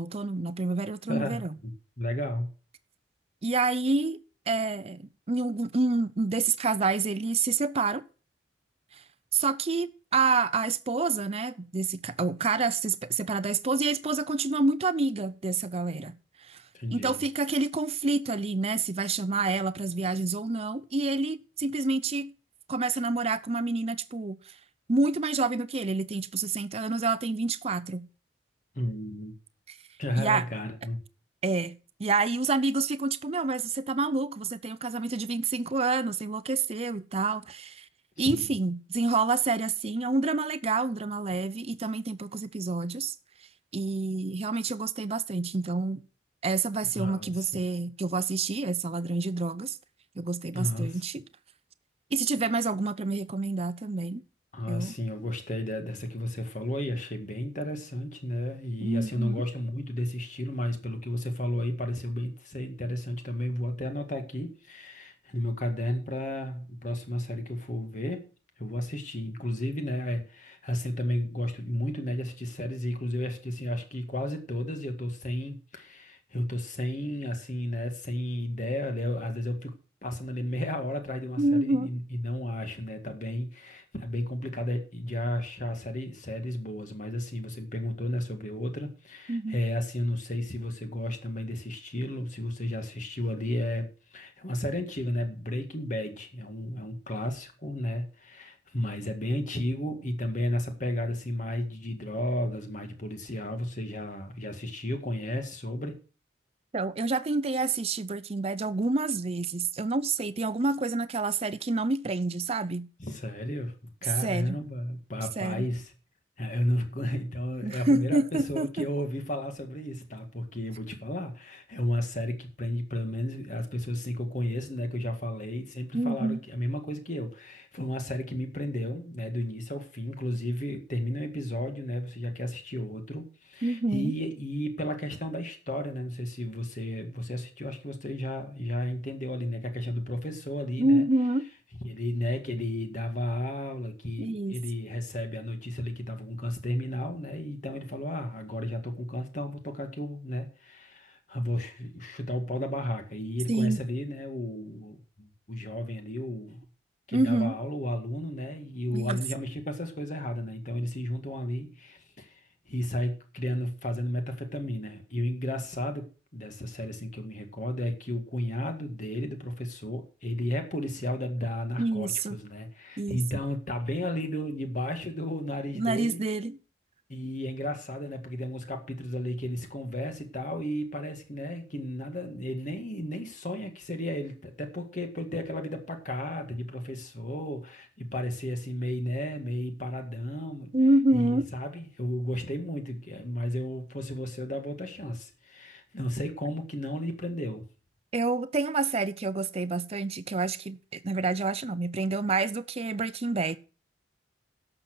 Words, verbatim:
outono, na primavera e outra no É, verão. legal. E aí, é, em um, um desses casais, eles se separam. Só que a, a esposa, né, desse, ca- o cara se separa da esposa e a esposa continua muito amiga dessa galera. Então Entendi. fica aquele conflito ali, né, se vai chamar ela para as viagens ou não. E ele simplesmente começa a namorar com uma menina, tipo, muito mais jovem do que ele. Ele tem, tipo, sessenta anos, ela tem vinte e quatro. Hum. E, Ai, a, cara. é, e aí os amigos ficam, tipo, meu, mas você tá maluco, você tem um casamento de vinte e cinco anos, você enlouqueceu e tal. Sim. Enfim, desenrola a série assim. É um drama legal, um drama leve e também tem poucos episódios. E realmente eu gostei bastante. Então, essa vai ser uma que Massa. você que eu vou assistir, essa Ladrões de Drogas. Eu gostei Massa. bastante. E se tiver mais alguma para me recomendar também, Ah, eu. sim, eu gostei de- dessa que você falou aí, achei bem interessante, né? E assim, eu não Uhum. gosto muito desse estilo, mas pelo que você falou aí, pareceu bem ser interessante também. Vou até anotar aqui no meu caderno para a próxima série que eu for ver, eu vou assistir. Inclusive, né, é, assim, eu também gosto muito, né, de assistir séries, e inclusive eu assisti, assim, acho que quase todas, e eu tô sem, eu tô sem, assim, né, sem ideia, né, eu- às vezes eu fico passando ali meia hora atrás de uma série Uhum. e, e não acho, né, tá bem, tá bem complicado de achar série, séries boas, mas assim, você me perguntou, né, sobre outra, Uhum. é, assim, eu não sei se você gosta também desse estilo, se você já assistiu ali, é, é uma série antiga, né? Breaking Bad, é um, é um clássico, né? Mas é bem antigo e também é nessa pegada, assim, mais de, de drogas, mais de policial. Você já, já assistiu, conhece sobre? Então, eu já tentei assistir Breaking Bad algumas vezes. Eu não sei, tem alguma coisa naquela série que não me prende, sabe? Sério? Sério, Caramba, sério. rapaz. É, Eu não, então é a primeira pessoa que eu ouvi falar sobre isso, tá? Porque eu vou te falar, é uma série que prende, pelo menos as pessoas assim que eu conheço, né, que eu já falei, sempre falaram Uhum. que, a mesma coisa que eu. Foi uma série que me prendeu, né, do início ao fim. Inclusive, termina um episódio, né, você já quer assistir outro. Uhum. E, e pela questão da história, né? Não sei se você, você assistiu, acho que você já, já entendeu ali, né? Que é a questão do professor ali, né? Uhum. Que ele, né, que ele dava aula, que Isso. ele recebe a notícia ali que estava com câncer terminal, né? E então ele falou, ah, agora já estou com câncer, então eu vou tocar aqui o, né? Eu vou chu- chutar o pau da barraca. E ele conhece Sim. ali, né, o, o jovem ali, o que ele dava Uhum. aula, o aluno, né? E o aluno já Isso. mexia com essas coisas erradas, né? Então eles se juntam ali e sai criando, fazendo metanfetamina. E o engraçado dessa série, assim, que eu me recordo é que o cunhado dele, do professor, ele é policial da, da Isso. Narcóticos, né? Isso. Então tá bem ali do, debaixo do O nariz nariz dele. dele. E é engraçado, né? Porque tem alguns capítulos ali que eles conversam e tal, e parece que, né, que nada, ele nem, nem sonha que seria ele, até porque por ter aquela vida pacata de professor, e parecer assim meio, né, meio paradão, e Uhum. sabe? Eu gostei muito, que- mas eu fosse você, eu dava outra chance. Não sei como que não lhe prendeu. Eu tenho uma série que eu gostei bastante, que eu acho que, na verdade, eu acho não, me prendeu mais do que Breaking Bad.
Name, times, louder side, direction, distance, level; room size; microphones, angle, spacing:
voice 1, 0.0-1.5 3.4-4.2 4.5-8.0 9.3-16.2 16.5-16.6 16.9-22.3 22.7-24.4 24.9-28.1 30.2-30.4 31.4-37.8 38.2-43.1 43.7-46.0 46.4-49.8 50.2-51.2 52.1-54.2 54.7-54.9 58.8-59.4 81.4-81.9 89.3-89.6 106.7-112.9 114.2-114.6 115.4-115.7 117.6-118.9 125.9-126.4 133.6-134.1 140.8-141.5 144.2-144.6 153.5-153.8 157.1-157.5 158.9-159.2 171.8-172.4 173.0-173.2 175.7-176.6 190.7-191.5 198.1-203.6, right 3 dB, 35° right, 0.6 m, -28 dB
voice 2, 1.1-2.5 16.7-17.2 28.7-29.3 30.0-31.0 38.2-38.5 46.9-47.5 50.5-51.0 54.5-68.3 68.6-79.8 80.0-106.0 113.0-113.7 114.0-115.9 116.4-141.1 141.8-156.6 157.1-162.4 162.7-176.2 177.1-190.7 191.1-197.7, left 1 dB, 45° left, 1.9 m, -33 dB
11.5 x 6.8 x 6.1 m
head